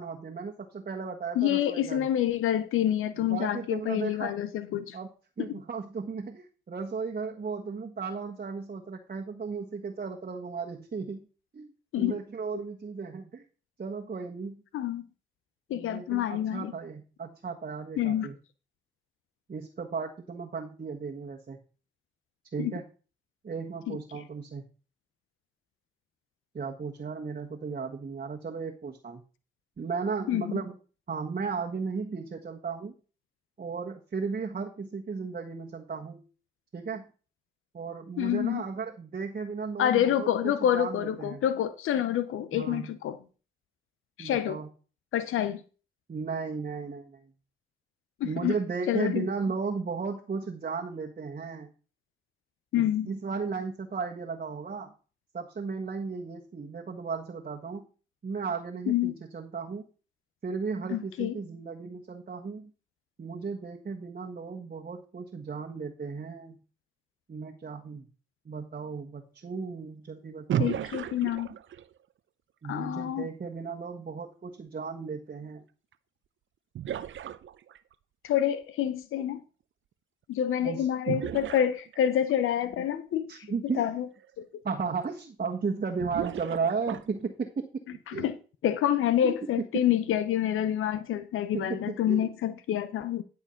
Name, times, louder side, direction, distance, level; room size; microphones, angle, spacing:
voice 1, 0.0-2.1 3.2-4.3 4.9-5.1 5.4-11.3 11.5-11.7 12.0-13.4 13.8-14.6 15.7-18.4 19.5-21.6 22.5-22.8 23.4-24.6 26.5-29.2 29.8-30.8 31.1-32.9 33.6-36.2 36.7-37.0 37.7-41.4 42.5-42.9 44.2-44.7 46.1-47.3 48.2-51.7 52.7-54.9 55.3-57.9 58.2-59.8 60.4-62.7 63.2-66.6 67.3-68.1 68.4-70.9 72.6-75.6 80.6-80.9 83.3-83.9 84.6-87.7 88.1-88.3 89.2-89.3 91.5-92.3, right 5 dB, 45° right, 1.4 m, -35 dB
voice 2, 1.4-5.0 5.4-5.6 11.9-12.2 14.7-15.1 15.7-16.7 18.0-18.3 22.6-22.7 23.9-24.0 30.3-30.6 38.2-38.6 39.8-43.2 44.2-44.6 45.1-45.6 48.2-48.5 48.9-49.3 52.7-53.1 58.9-59.1 60.9-61.4 70.6-71.6 72.7-73.3 78.2-79.4 80.3-83.3 83.8-84.1 88.1-88.3 88.6-93.2, left 11 dB, 85° left, 0.6 m, -27 dB
sound 1, 70.5-72.0 75.9-76.0 76.7-77.9 81.1-82.3 83.7-83.8 84.2-84.3 86.0-87.2, right 10 dB, 70° right, 0.6 m, -34 dB
11.5 x 4.7 x 5.7 m
cardioid pair, 55°, 21 cm